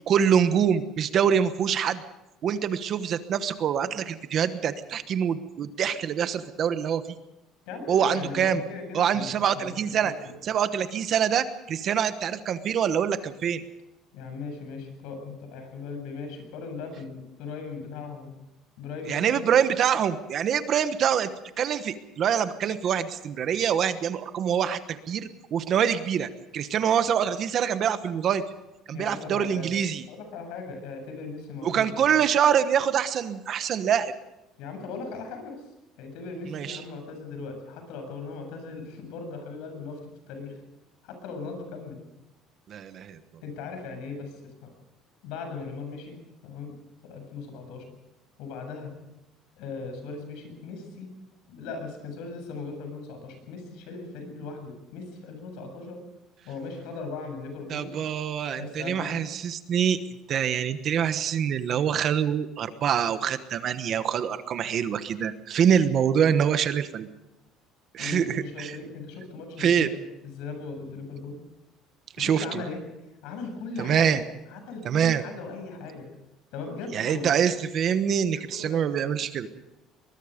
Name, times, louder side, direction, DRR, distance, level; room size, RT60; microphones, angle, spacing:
voice 1, 0.1-2.0 2.4-7.2 7.9-8.6 8.9-10.1 10.4-13.6 19.1-21.3 21.6-28.4 28.9-30.0 31.6-34.1 36.5-36.8 42.7-43.2 57.7-60.0 60.3-67.1 67.9-68.8 69.6-69.9 72.2-72.6 73.8-74.2 74.8-75.2 76.9-79.5, right 8 dB, 35° right, 11 dB, 1.1 m, -25 dB
voice 2, 7.7-9.8 10.0-10.4 14.1-18.3 18.8-19.5 28.9-29.8 30.0-32.1 34.6-35.6 36.0-40.0 40.3-40.6 41.0-42.0 43.4-44.7 45.2-46.2 46.4-46.7 47.0-47.8 48.4-48.9 49.6-51.1 51.5-56.0 56.4-57.9 58.6-59.2 68.0-69.9 70.2-71.4 72.2-72.8 73.2-74.2 74.5-76.1 76.5-77.3 78.3-79.1, left 4 dB, 75° left, 5 dB, 7.5 m, -38 dB
23.5 x 21.5 x 5.2 m, 0.93 s
cardioid pair, 175°, 0 cm